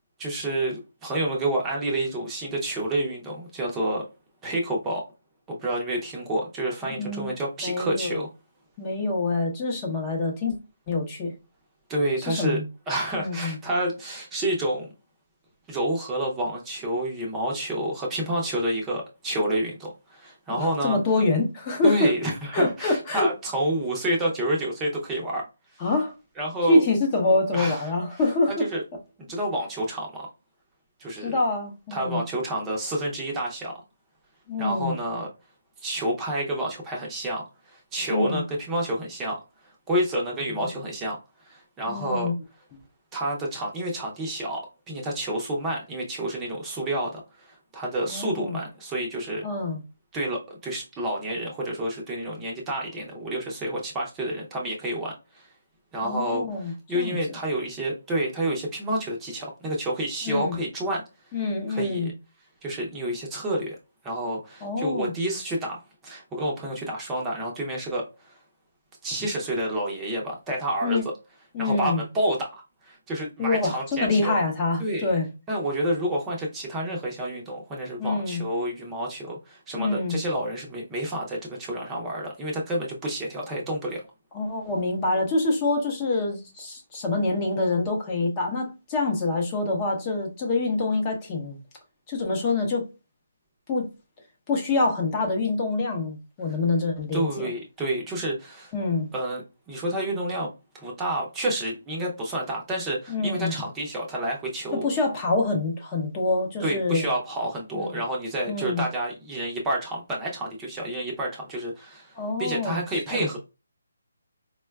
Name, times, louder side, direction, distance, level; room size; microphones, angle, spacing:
voice 1, 0.2-4.1 4.4-5.0 5.5-8.3 11.9-14.9 15.7-21.0 21.8-25.4 26.4-26.8 27.5-27.8 28.6-28.8 29.3-30.3 31.0-31.4 31.9-33.7 34.6-35.3 35.8-39.4 39.9-41.2 41.4-42.3 43.1-49.5 50.1-55.5 55.9-61.0 61.7-62.1 62.6-63.8 64.0-68.4 69.0-71.1 71.6-72.6 72.8-74.4 74.8-75.1 75.5-84.0 97.1-98.7 99.1-99.4 99.7-104.9 106.6-113.4, right 1 dB, 15° right, 0.6 m, -29 dB
voice 2, 7.0-7.3 7.6-8.2 8.8-10.6 10.9-11.3 12.3-12.6 13.2-13.6 20.5-22.1 22.5-23.3 25.8-26.1 26.7-28.7 31.2-32.2 34.5-35.0 38.1-38.4 40.6-40.8 41.9-42.3 48.1-48.6 49.4-49.8 56.0-57.2 60.2-60.6 61.3-62.1 64.6-65.1 70.8-71.0 71.5-72.0 73.4-75.3 78.0-78.4 79.7-80.2 84.3-91.6 92.1-92.9 93.7-93.9 94.5-97.5 98.7-99.1 103.1-103.5 104.7-107.0 107.7-108.0 108.5-108.8 112.1-112.8 113.1-113.3, left 3 dB, 25° left, 0.7 m, -26 dB
4.2 x 2.2 x 2.2 m
figure-of-eight pair, 155°, 0 cm